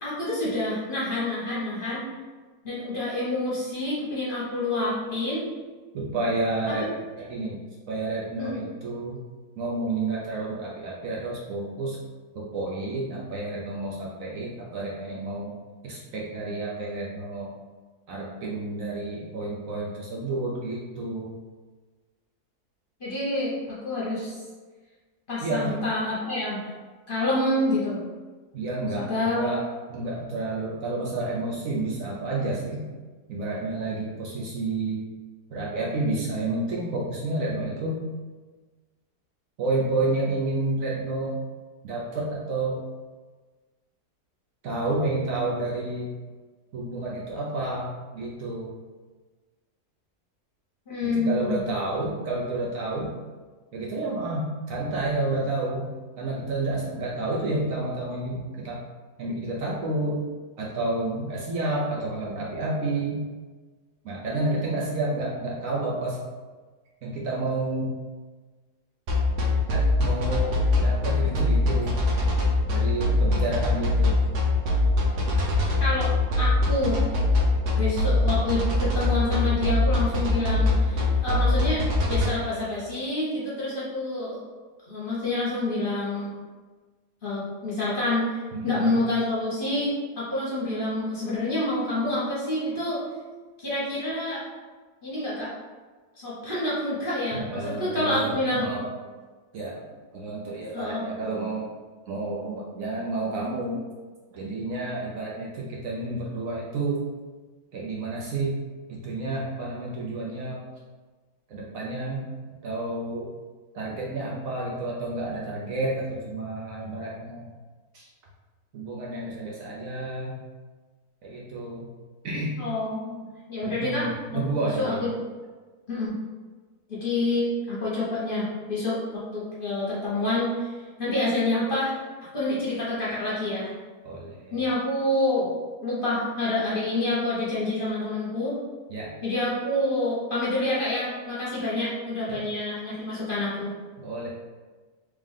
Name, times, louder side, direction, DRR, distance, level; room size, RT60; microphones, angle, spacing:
voice 1, 0.0-2.1 2.6-5.4 6.7-6.8 8.4-8.6 23.0-24.3 25.3-26.7 27.1-28.0 28.9-29.5 50.9-51.6 75.8-76.1 76.4-77.0 77.8-84.4 84.9-86.4 87.2-93.0 93.6-94.4 95.0-95.5 96.2-98.7 100.7-101.0 122.6-124.1 124.8-125.1 125.9-126.2 127.0-132.0 132.3-133.7 134.5-135.5 135.8-138.6 139.2-143.7, left 2 dB, 35° left, -8 dB, 1.1 m, -28 dB
voice 2, 5.9-6.9 7.2-7.6 7.9-9.2 9.6-12.0 12.3-15.5 15.8-17.5 18.1-21.3 25.4-25.8 28.5-32.8 33.3-35.0 35.5-38.0 39.6-41.4 41.8-42.8 44.6-46.1 46.7-48.7 51.0-53.1 53.7-55.9 56.2-58.8 59.2-60.2 60.6-63.3 64.0-66.2 67.0-67.9 69.7-71.9 72.7-74.1 88.5-89.0 97.3-98.8 99.5-99.8 100.1-101.7 102.1-103.8 104.3-107.1 107.7-108.6 108.9-110.6 111.5-112.3 112.6-113.3 113.7-117.5 117.9-118.1 118.7-120.4 121.2-121.9 122.2-122.5 123.6-125.0 134.0-134.7 138.9-139.1 142.3-142.4 144.0-144.3, right 2 dB, 65° right, -4 dB, 1.0 m, -30 dB
sound 1, 69.1-82.3, left 2 dB, 80° right, 1.3 m, -22 dB
3.3 x 3.1 x 3.6 m, 1.3 s
omnidirectional pair, 1.7 m